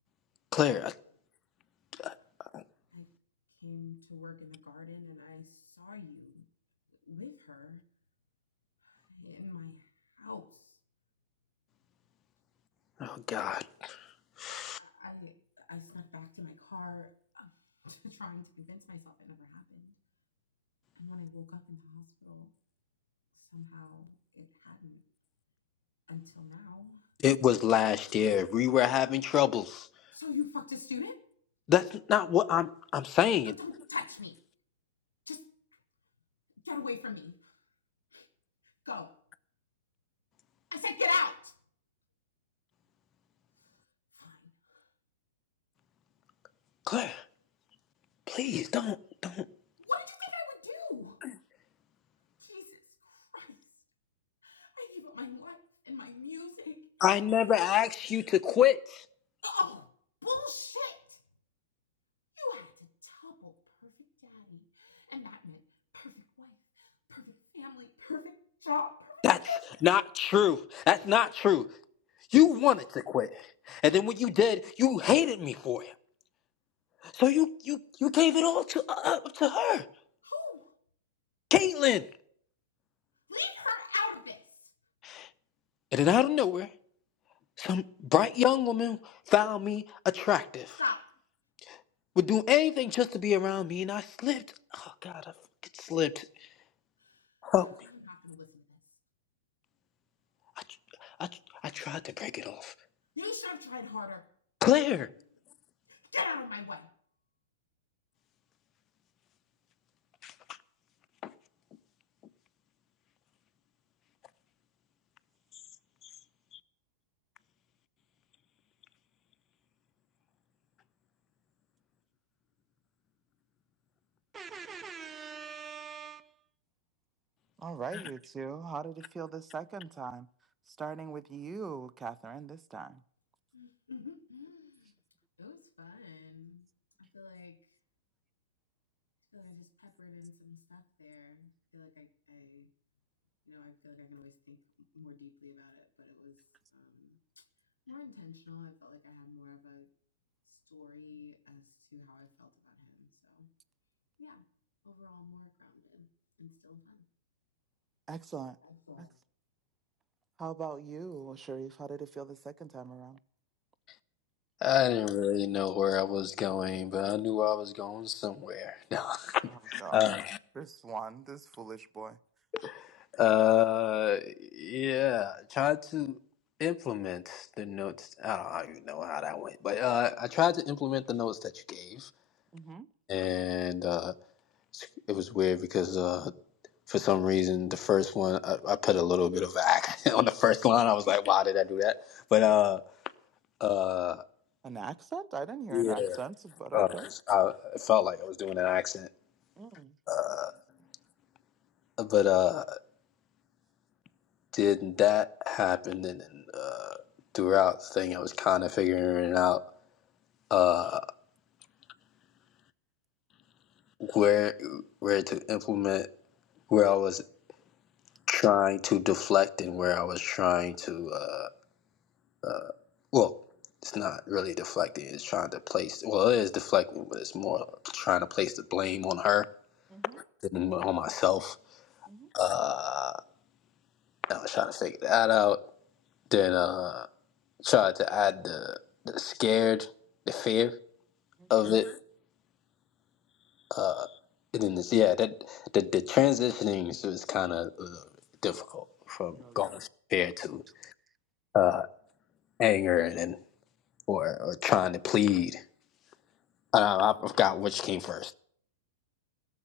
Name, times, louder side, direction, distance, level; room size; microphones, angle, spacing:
voice 1, 0.5-0.9 2.0-2.1 2.5-2.6 13.0-14.0 14.4-14.8 27.2-29.9 31.7-33.5 46.9-47.2 48.3-49.0 49.2-49.5 57.0-59.0 69.2-69.4 69.8-71.7 72.3-75.9 77.0-79.9 81.5-82.1 85.0-85.3 85.9-86.7 87.6-90.8 91.7-91.8 92.2-94.4 94.7-95.3 95.7-96.3 97.4-97.9 101.0-101.3 101.6-102.7 104.6-105.1 110.2-110.3 111.2-111.3 127.9-128.0 164.6-170.4 172.5-172.9 173.1-176.2 176.6-182.1 183.1-184.1 184.7-186.3 186.9-192.8 193.6-194.2 195.7-196.2 196.7-199.1 200.1-200.5 202.0-202.8 204.5-207.0 207.3-209.6 210.5-211.1 214.0-216.1 216.7-217.2 218.3-221.5 222.4-222.7 223.1-223.3 223.8-229.5 230.5-231.6 232.3-233.2 234.2-235.6 236.3-237.1 237.6-238.8 239.0-239.9 240.3-240.8 241.5-242.0 243.7-244.1 244.5-248.1 248.4-250.9 251.5-251.9 252.6-253.4 254.1-255.6 256.7-258.3, left 11 dB, 30° left, 0.7 m, -28 dB
voice 2, 3.6-6.4 7.1-7.8 8.8-9.9 10.2-10.7 14.5-17.5 17.8-19.9 21.0-22.5 23.4-25.0 26.1-27.0 30.1-31.2 33.5-34.4 35.3-35.5 36.6-37.5 38.1-38.3 38.9-39.1 40.7-41.5 44.1-44.8 49.8-51.2 52.4-53.6 54.4-56.8 57.3-57.6 59.4-59.9 60.2-61.2 62.4-63.5 63.8-63.9 64.2-65.6 65.9-69.6 80.2-80.7 83.3-84.5 90.8-91.1 97.0-97.2 97.9-98.8 103.2-104.3 105.9-106.9 133.5-134.9 135.4-136.7 137.1-137.6 139.3-142.7 143.5-144.6 144.9-146.4 146.7-147.2 147.9-149.9 150.7-151.6 151.9-153.5 154.2-154.4 154.8-156.1 156.4-157.0 158.6-159.2, left 5 dB, 85° left, 0.7 m, -40 dB
voice 3, 124.3-126.3 127.6-130.3 130.7-133.0 158.1-158.6 159.0-159.1 160.4-163.2 169.8-170.2 170.6-172.2 182.5-182.9 194.6-197.1 199.6-200.0 229.9-230.2 232.1-232.3 241.4-241.7 249.3-249.8, right 5 dB, 20° right, 0.6 m, -42 dB
16.5 x 7.1 x 9.1 m
hypercardioid pair, 105°, 0 cm